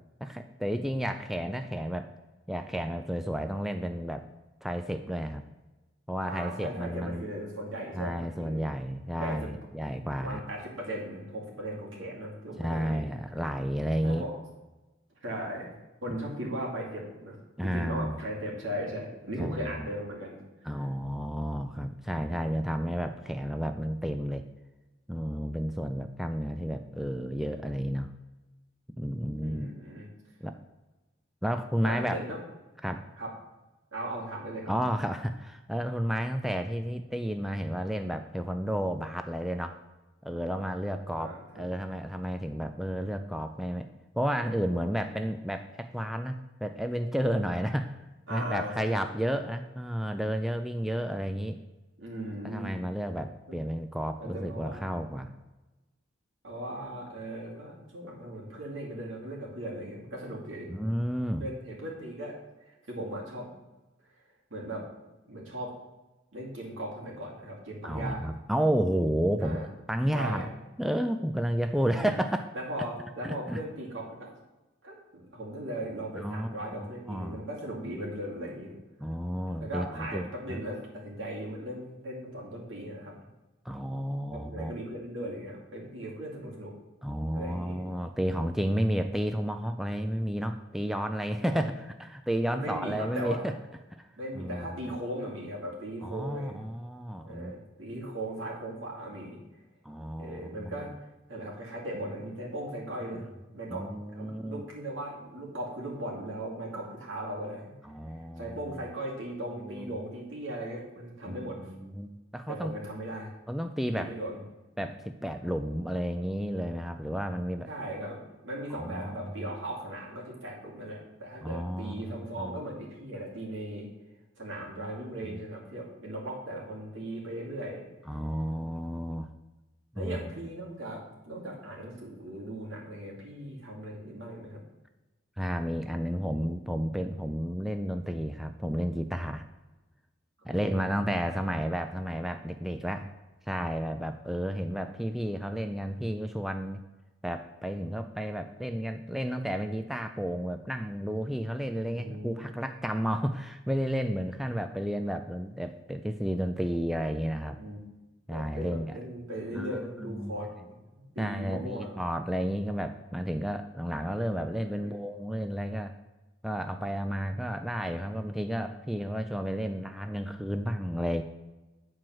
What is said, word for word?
แต่จริงอยากแขนนะแขนแบบอยากแขนแบบสวยๆต้องเล่นเป็นแบบไทรเสพด้วยครับเพราะว่าไทรเสพมันมันส่วนใหญ่ใช่ส่วนใหญ่ใช่ใหญ่กว่าประมาณแปดสิบเปอร์เซ็นต์หกสิบเปอร์เซ็นต์ของแขนนะยกใช่แขนไหลอะไรอย่างนี้แล้วก็ใช่คนชอบคิดว่าไบเซปนะจอ่ริงๆแล้วแบบไทาเซปใช่ใช่อันนี่ผมเคยอ่านเจอเหมือนกันอ๋อครับใช่ใช่จะทำให้แบบแขนเราแบบมันเต็มเลยอืมเป็นส่วนแบบกล้ามเนื้อที่แบบเออเยอะอะไรอย่างนี้เนาะอืมอืมอืมแล้วแล้วคุณไม้แบบแล้วอย่างนั้นครับครับเอาเอาถามได้เลยอ๋อครับครับแล้วคุณไม้ตั้งแต่ที่ที่ได้ยินมาเห็นว่าเล่นแบบเทควันโดบาสอะไรเลยเนาะเออแล้วมาเลือกกอล์ฟอ่าเออทำไมทำไมถึงแบบเออเลือกกอล์ฟไม่ไม่เพราะว่าอันอื่นเหมือนแบบเป็นแบบแอดวานซ์นะแบบแอดเวนเจอร์หน่อยนะอ่านะแบบขใช่ยับเยอะนะเออเดินเยอะวิ่งเยอะอะไรอย่างนี้อืมแล้วทำไมอืมมาเลือกแบบเปลี่ยนเป็นกอล์ฟรู้สึกว่าอาจจะเพราะว่า เข้ากว่าเพราะว่าเออก็ช่วงหลังมันเหมือนเพื่อนเล่นกันเลยเราเล่นกับเพื่อนอะไรเงี้ยมันก็สนุกดีอืมเพื่อนเห็นเพื่อนตีก็คือผมอะชอบเหมือนแบบเหมือนชอบเล่นเกมกอล์ฟสมัยก่อนนะครับเกมปัเอางย่าครับเอาโอ้โหผอ่ามปังยาใช่เออผมกำลังจะพูด แล้วพอแล้วพอเพื่อนตีกอล์ฟก็ก็ผมก็เลยลองไปอ๋อถามร้อยกับเพื่อนทีนึงแล้วมันก็สนุกดีเพลินๆอะไรอย่างนี้อ๋อแล้วก็ตีของหายไปแป๊บนึงแล้วตัดสินใจมันเริ่มเล่นตอนต้นปีนะครับอ๋อแล้วก็มีเพื่อนเล่นด้วยอะไรเงี้ยไปตีกับเพื่อนสนุกสนุกอ๋ออะไรอย่างนี้ ตีของจริงไม่มีแบบตีโทมาฮอกอะไรไม่มีเนาะตีย้อนอะไรตีย้อนไม่มีสอนเลยไม่มี ครับแต่ว่าไม่ อ๋อมีแต่ถ้าตีโค้งอะมีครับแบบตีอ๋อโค้งเลยอ๋อเออเออตีโค้งซ้ายโค้งขวามีอ๋อเออมันก็นั่นแหละครับคล้ายๆเตะบอลนะมีเส้นโป้งเส้นก้อยนะไม่อืกอล์ฟครับลูกที่เรียกว่าลูกกอล์ฟคือลูกบอลแล้วไม่กอล์ฟคือเท้าเราเลยอ๋อใส่โป้งใส่ก้อยตีตรงตีโด่งตีเตี้ยอะไรเงี้ยมันอืทำได้หมดมแล้วเขาต้องแต่ผมยังทำไม่ได้เขาต้องตีแบบตีไม่โดนแบบสิบแปดหลุมอะไรอย่างนี้เลยไหมครับหรือว่ามันมีแบบใช่ครับมันมีอ๋อสองแบบแบบตีเอาเข้าสนามก็ที่แฝดตรงนั่นแหละแต่ถ้าอ๋อเกิดตีซ้อมๆก็เหมือนที่พี่แหละตีใน สนาม driving range นะครับที่แบบเป็นล็อกๆแต่ละคนตีไปเรื่อยอ๋อๆแล้วอย่างพี่นอกจากนอกจากอ่านหนังสือดูหนังอะไรเงี้ยพี่ทำอะไรอื่นบ้างไหมครับถ้ามีอีกอันหนึ่งผมผมเป็นผมเล่นดนตรีครับผมเล่นกีตาร์ เล่นมาตั้งแต่สมัยแบบสมัยแบบเด็กๆแล้วใช่แบบแบบเออเห็นแบบพี่ๆเขาเล่นกันพี่ก็ชวนแบบไปถึงก็ไปแบบเล่นกันเล่นตั้งแต่เป็นกีตาร์โปร่งแบบนั่งดูพี่เขาเล่นอะไรเงี้ยอืครูพักรักมจำเอาไม่ได้เล่นเหมือนขั้นแบบไปเรียนแบบแบบเป็นทฤษฎีดนตรีอะไรอย่างเงี้ยนะครับอืมใช่ก็เป็นเล่นกัน แบบเล่นไปเรื่อยๆดูคอร์ดตีใช่ตีมั่วคอร์ดอะไรอย่างนี้ก็แบบมาถึงก็หลังๆก็เริ่มแบบเล่นเป็นวงเล่นอะไรก็ก็เอาไปเอามาก็ได้อยู่ครับก็บางทีก็พี่เขาก็ชวนไปเล่นร้านกลางคืนบ้างอะไร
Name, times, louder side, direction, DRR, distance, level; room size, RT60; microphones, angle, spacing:
voice 1, 0.2-2.1 2.5-4.3 4.6-5.4 6.1-7.2 7.9-10.4 12.6-14.3 17.6-18.2 19.4-19.9 20.6-24.4 25.1-28.1 29.0-29.7 30.4-30.5 31.4-32.2 32.8-33.0 34.7-39.8 40.2-43.9 44.2-47.9 48.3-51.6 52.4-55.3 60.7-61.4 67.8-70.5 70.8-72.5 73.2-73.6 76.2-77.4 79.0-80.6 83.7-84.8 87.0-93.6 94.0-94.1 94.3-94.8 96.0-97.6 99.8-100.8 103.7-104.6 107.8-108.6 109.6-109.9 111.3-112.7 113.5-114.1 114.8-117.7 118.7-119.5 121.4-122.6 125.2-125.4 128.1-129.3 130.0-130.2 135.4-139.4 140.4-143.1 143.5-146.8 147.2-157.6 158.3-158.9 159.5-160.4 161.2-165.9 166.4-171.2, equal, ahead, 7 dB, 0.3 m, -32 dB
voice 2, 6.2-8.6 9.2-9.5 10.2-13.0 14.0-14.4 15.2-15.7 16.0-17.4 17.6-20.4 20.7-20.9 29.4-30.1 31.8-32.4 33.2-33.3 33.9-34.7 41.2-41.7 48.3-49.0 52.0-52.7 53.5-53.6 54.2-54.9 56.4-60.7 61.4-62.4 62.7-63.5 64.5-64.9 65.3-65.7 66.3-68.3 69.4-69.7 70.1-70.5 71.9-72.2 72.5-74.4 74.8-78.8 79.6-83.1 84.3-86.7 87.3-87.8 91.5-91.7 92.5-93.4 94.2-96.6 97.3-99.4 100.2-100.9 101.3-103.3 103.5-107.8 108.4-111.7 112.5-113.3 113.9-114.4 117.7-123.9 124.4-127.9 129.9-134.6 140.5-141.1 141.4-141.5 151.8-152.4 157.6-157.8 158.3-161.9 164.1-165.0, right 1 dB, 70° right, -3 dB, 2.5 m, -38 dB
9.4 x 4.5 x 6.2 m, 1.1 s
head